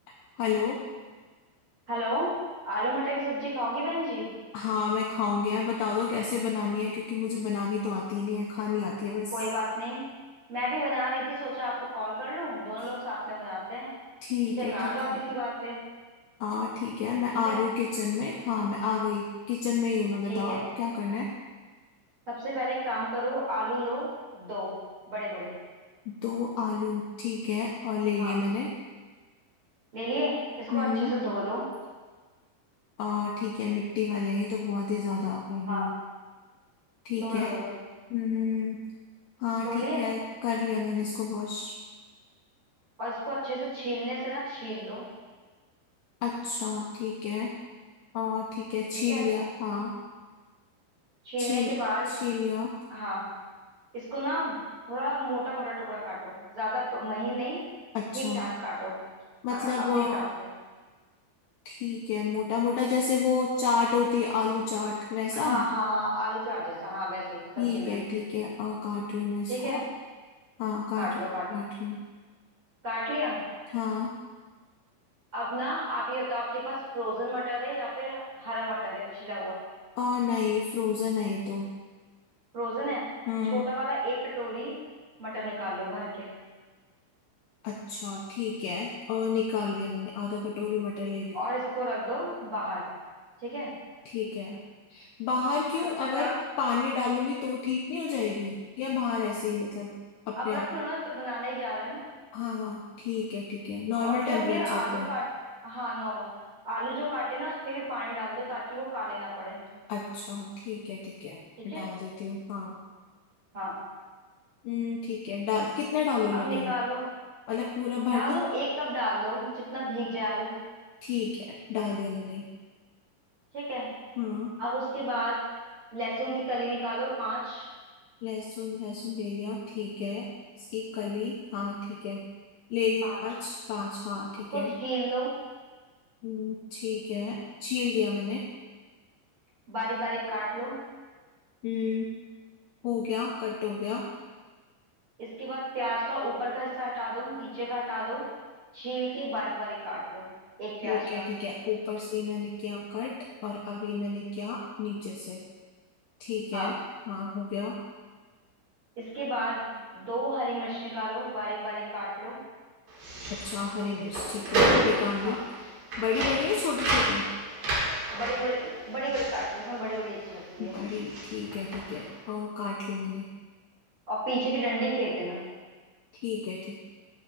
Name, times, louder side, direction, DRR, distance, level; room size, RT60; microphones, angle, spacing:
voice 1, 0.4-0.8 4.5-9.3 14.2-15.2 16.4-21.3 26.1-28.7 30.7-31.1 33.0-35.9 37.1-37.5 38.1-38.8 39.4-41.7 46.2-47.5 48.1-50.0 51.4-51.8 52.1-52.7 57.9-58.5 59.4-60.2 61.7-65.7 67.6-69.8 70.6-72.0 73.7-74.1 80.0-81.7 83.3-83.7 87.6-91.4 94.1-94.6 94.9-96.3 96.6-99.9 100.3-100.7 102.3-105.1 109.9-111.4 111.6-112.8 114.6-116.7 117.5-118.4 121.0-122.5 124.2-124.5 128.2-130.3 130.6-132.3 132.7-134.7 136.2-138.4 141.6-142.1 142.8-144.1 150.8-153.1 153.4-155.4 156.2-156.8 157.1-157.8 163.3-165.7 166.0-167.3 170.6-173.3 176.2-176.8, left 6 dB, 85° left, -2 dB, 2.4 m, -30 dB
voice 2, 1.9-2.3 2.6-4.3 9.3-10.0 10.5-13.9 14.6-15.8 17.4-17.6 20.3-20.6 22.3-24.8 25.1-25.5 28.2-28.3 29.9-31.6 35.7-35.9 37.1-37.7 39.6-40.0 43.0-45.0 48.9-49.2 51.2-52.1 52.9-53.2 53.9-54.5 54.9-57.6 58.1-58.9 59.5-60.2 65.3-68.0 69.5-69.8 71.0-71.4 72.8-73.4 75.3-79.6 82.5-83.0 83.5-84.8 85.2-86.3 91.3-92.8 93.4-93.7 95.8-96.3 100.4-102.0 104.0-105.3 105.6-106.3 106.6-109.6 111.7-111.8 113.5-113.7 116.3-117.0 118.0-120.5 123.5-123.9 124.6-125.4 125.9-127.7 133.0-133.2 134.5-135.3 139.7-140.8 145.2-148.2 148.7-150.3 150.6-151.3 156.5-156.7 159.0-159.6 159.9-162.4 165.2-165.4 168.1-170.8 174.1-175.4, equal, 35° right, -8 dB, 2.5 m, -32 dB
sound 1, 162.9-170.4 170.6-172.1, right 1 dB, 55° right, 3.0 m, -30 dB
11.5 x 9.8 x 2.4 m, 1.4 s
omnidirectional pair, 5.6 m